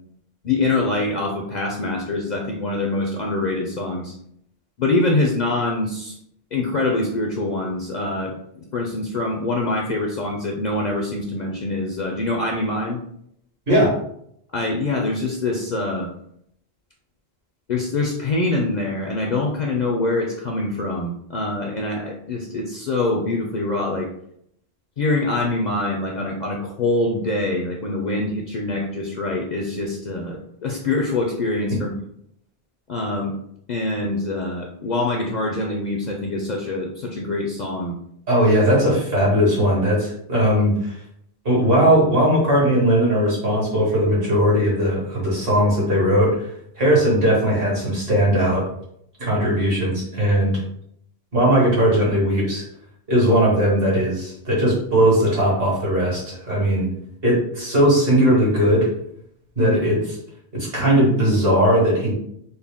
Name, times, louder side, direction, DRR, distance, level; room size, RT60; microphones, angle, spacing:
voice 1, 0.4-4.1 4.8-6.2 6.5-13.0 14.5-16.1 17.7-24.1 25.0-31.9 32.9-33.3 33.7-37.9 59.6-59.8, left 2 dB, 55° left, 0 dB, 0.5 m, -24 dB
voice 2, 38.3-40.9 41.5-46.5 46.8-48.7 49.2-50.6 51.3-52.6 53.1-56.9 57.2-58.9 59.6-60.0 60.5-62.1, equal, 65° right, -4 dB, 1.8 m, -18 dB
4.1 x 2.1 x 3.6 m, 0.71 s
omnidirectional pair, 1.1 m